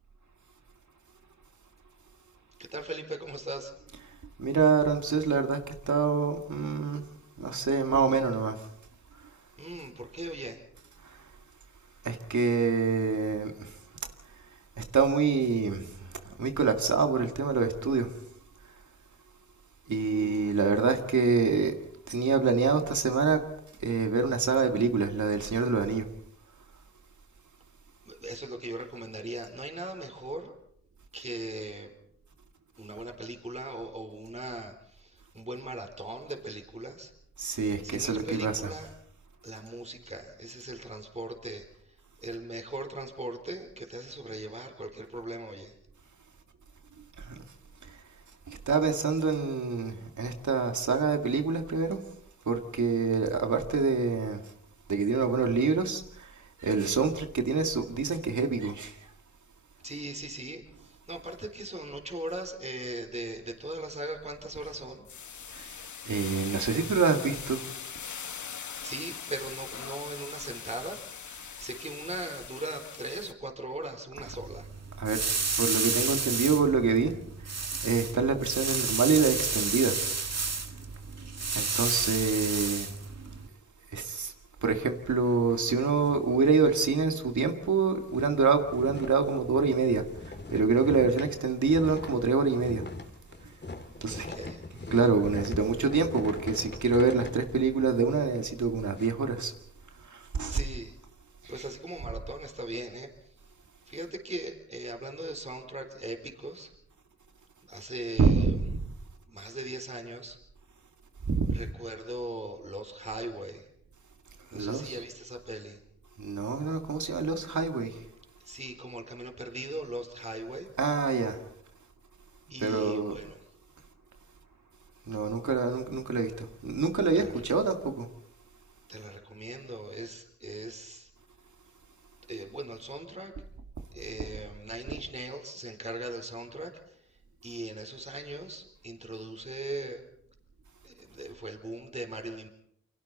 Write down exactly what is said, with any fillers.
¿Qué tal, Felipe? ¿Cómo estás? Mira, Ramsés, la verdad es que he estado, mm, no sé, más o menos nomás. Mm, ¿por qué, oye? Es que he estado muy, muy colapsado por el tema de los estudios. Y la verdad es que tenía planeado esta semana eh, ver una saga de películas, la del Señor de los Anillos. Eso es lo que yo recomendaría. No hay nada mejor que una buena película o, o una, un buen maratón de películas. Sí, es que Si no eso es es lo que pasa. película, la música. Ese es el transporte, el mejor transporte que te hace sobrellevar cualquier problema, oye. Estaba pensando en, en esta saga de películas primero, porque aparte de, de que tiene unos buenos libros, el soundtrack que tiene su- dicen que es épico. Sí, sí, sí. No, aparte que son ocho horas eh, de, de toda la saga, ¿cuántas horas son? Eh, no sé si tú lo has visto. Sí, pero no, no en una sentada. Sé que una dura tres o cuatro horas, una sola. A ver, por lo que tengo entendido, por lo que vi, eh, están las versiones normales y las extendidas. Entonces, es, por ejemplo, si uno hubiera ido al cine en su tiempo, hubieran durado, hubieran durado como dos horas y media. Pero creo que la versión extendida duran como tres horas y media. Entonces, Ok. claro, necesito mucho tiempo porque si quiero ver las tres películas de una necesito como unas diez horas. Sí, pues así como maratón está bien, ¿eh? Fíjate que eh, hablando de soundtracks épicos, hace más de diez años recuerdo Los Highway. No sé si ya Los... viste esa peli. No, no, ¿cómo se llama? Los Highway. Sí, como El Camino Perdido, Lost Highway. Ah, ya. Y Pero bueno, no, nunca la, nunca, nunca la he visto. Nunca la había te la, escuchado tampoco. te la recomiendo. Es, es eh, bueno, el soundtrack, eh, Nine Inch Nails se encarga del soundtrack y en esos años introduce, eh, fue el boom de Marilyn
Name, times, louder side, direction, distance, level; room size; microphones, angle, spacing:
voice 1, 2.6-3.8 9.6-10.6 20.0-20.6 28.0-30.6 31.1-31.9 32.8-37.1 37.8-38.9 39.4-45.8 59.8-65.0 68.8-71.0 71.6-74.7 94.1-94.7 100.5-101.0 101.5-103.3 103.9-106.7 107.7-108.6 109.3-110.4 111.5-113.7 114.5-115.8 118.4-120.7 122.5-123.4 127.2-127.5 128.9-131.1 132.3-133.3 133.9-140.0 140.8-142.5, right 1 dB, 25° right, 4.1 m, -39 dB
voice 2, 4.4-5.6 5.9-7.0 7.4-8.6 11.1-11.2 12.0-13.8 14.8-18.1 19.9-21.7 22.1-23.4 23.8-26.1 37.4-38.5 47.2-47.4 47.9-48.0 48.5-52.0 52.5-54.4 54.9-56.3 56.6-59.0 65.5-65.8 66.0-67.6 75.0-75.2 75.6-77.1 77.8-80.0 81.5-82.9 83.9-84.3 84.6-92.8 94.0-94.3 94.9-99.5 100.0-100.6 101.4-101.5 108.2-108.8 111.3-111.6 114.5-115.0 116.2-118.0 120.8-121.4 122.6-123.1 125.1-128.1, right 5 dB, 85° right, 2.1 m, -26 dB
sound 1, 63.6-63.9 64.3-73.3, left 7 dB, 85° left, 1.1 m, -42 dB
sound 2, 74.3-83.5, right 4 dB, 60° right, 2.2 m, -31 dB
sound 3, 84.8-87.1 87.4-87.6 87.9-99.1, left 2 dB, 35° left, 2.6 m, -42 dB
29.0 x 24.5 x 4.2 m
cardioid pair, 65°, 29 cm